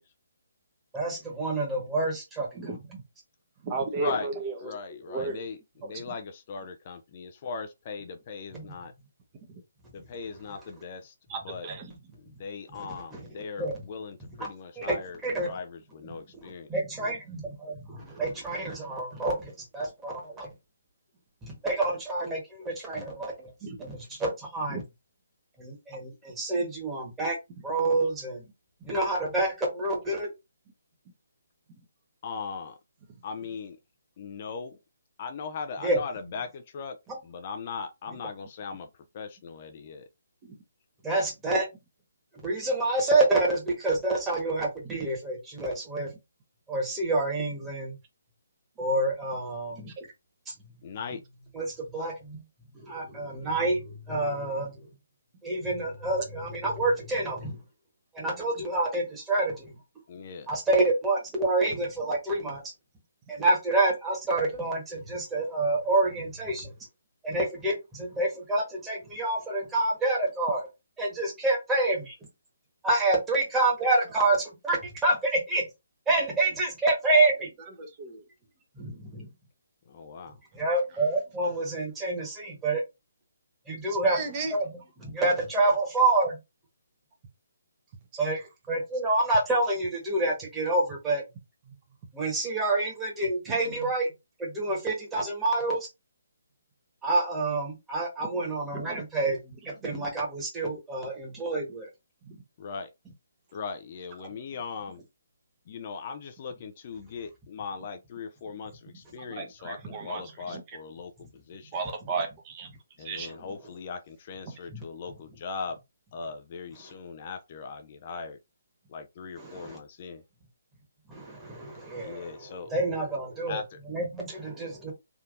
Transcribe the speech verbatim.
That's the one of the worst trucking companies. Right, right, right. They they like a starter company. As far as pay, the pay is not the pay is not the best, but they um they're willing to pretty much hire drivers with no experience. They trainers are they trainers are focused. That's what I don't like. They gonna try and make you a trainer like in a, in a short time, and, and and send you on back roads, and you know how to back up real good. Uh, I mean, no, I know how to. Yeah. I know how to back a truck, but I'm not. I'm not gonna say I'm a professional at it yet. That's that. The reason why I said that is because that's how you'll have to be if at U S Swift or C R England or um. Night. What's the black uh, Night? Uh, even uh, other. I mean, I've worked for ten of them, and I told you how I did the strategy. Yeah. I stayed at one C R England for like three months, and after that, I started going to just the uh, orientations, and they forget to, they forgot to take me off of the Com Data card, and just kept paying me. I had three Com Data cards from three companies, and they just kept paying me. Oh wow! Yeah, that one was in Tennessee, but you do have to travel, you have to travel far. So, but you know, I'm not telling you to do that to get over. But when C R England didn't pay me right for doing fifty thousand miles, I um I, I went on a rampage and kept them like I was still uh, employed with. Right, right, yeah. With me, um, you know, I'm just looking to get my like three or four months of experience so I can qualify for a local position. Qualify, and then hopefully I can transfer to a local job uh very soon after I get hired, like three or four months in. Yeah, yeah so they not gonna do after, it. They want you to just do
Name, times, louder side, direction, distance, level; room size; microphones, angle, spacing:
voice 1, 0.9-2.6 8.5-8.6 12.7-13.3 13.6-13.8 14.4-14.5 14.8-15.5 16.0-20.5 21.4-23.5 23.8-24.8 25.6-27.4 27.6-28.4 28.8-30.3 35.8-36.3 37.1-37.2 41.0-41.7 42.3-46.1 46.7-48.0 48.8-49.9 50.5-50.6 51.5-52.4 52.7-54.9 55.4-57.6 58.1-59.8 60.5-62.7 63.3-66.7 67.2-70.7 71.0-72.2 72.8-75.6 76.1-77.5 78.8-79.3 80.5-82.8 83.7-84.2 84.5-84.6 85.0-86.4 88.2-88.4 88.7-91.2 92.1-94.1 94.4-95.9 97.0-99.4 99.6-101.9 114.7-114.8 116.7-116.9 119.4-119.8 121.1-124.9, right 2 dB, 10° right, 1.4 m, -28 dB
voice 2, 2.5-3.0 3.6-5.4 5.8-6.1 9.5-9.6 11.3-11.9 23.6-23.8 24.7-24.8 40.4-40.5 44.9-45.0 51.1-51.2 78.0-78.3 84.1-84.5 88.3-88.4 93.5-93.9 98.7-99.0 99.8-100.0 102.2-102.4 109.3-110.8 111.7-112.7 113.0-113.5 114.4-114.6, right 4 dB, 30° right, 0.9 m, -35 dB
voice 3, 4.0-4.3 4.6-5.6 5.8-8.9 9.9-11.1 11.5-11.7 12.4-15.2 15.4-15.7 15.9-16.7 32.2-32.7 33.2-33.8 34.2-34.7 35.2-36.9 37.4-38.9 39.1-40.0 50.8-51.2 60.1-60.5 79.9-80.3 102.6-102.9 103.5-105.0 105.7-109.8 110.0-111.1 111.5-111.6 113.0-115.8 116.1-118.4 118.9-120.2 122.0-122.7 123.5-123.6, left 5 dB, 40° left, 0.4 m, -38 dB
3.4 x 2.7 x 2.6 m
figure-of-eight pair, 145°, 0 cm